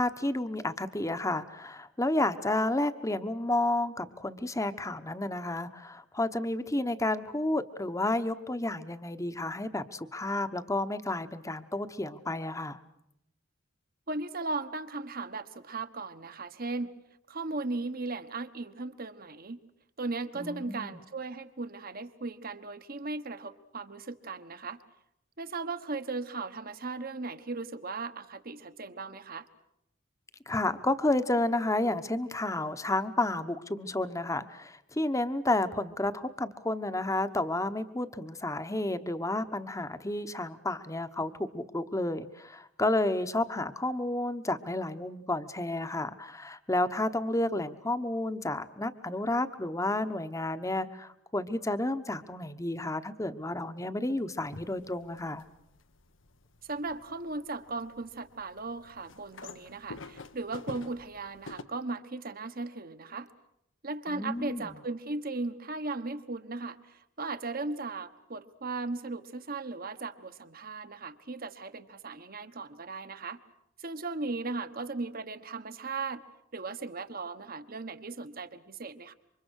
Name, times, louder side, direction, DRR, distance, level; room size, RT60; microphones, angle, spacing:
voice 1, 0.0-12.8 20.3-21.0 30.5-55.4 64.1-64.7, left 2 dB, 15° left, 10 dB, 1.1 m, -31 dB
voice 2, 14.1-16.9 17.3-19.6 20.0-24.8 25.4-29.5 56.6-63.3 63.8-73.4 73.8-76.2 76.5-79.1, right 3 dB, 50° right, 10 dB, 1.3 m, -37 dB
sound 1, 54.4-61.6, left 3 dB, 80° left, 1.2 m, -49 dB
28.0 x 25.0 x 6.5 m, 0.81 s
head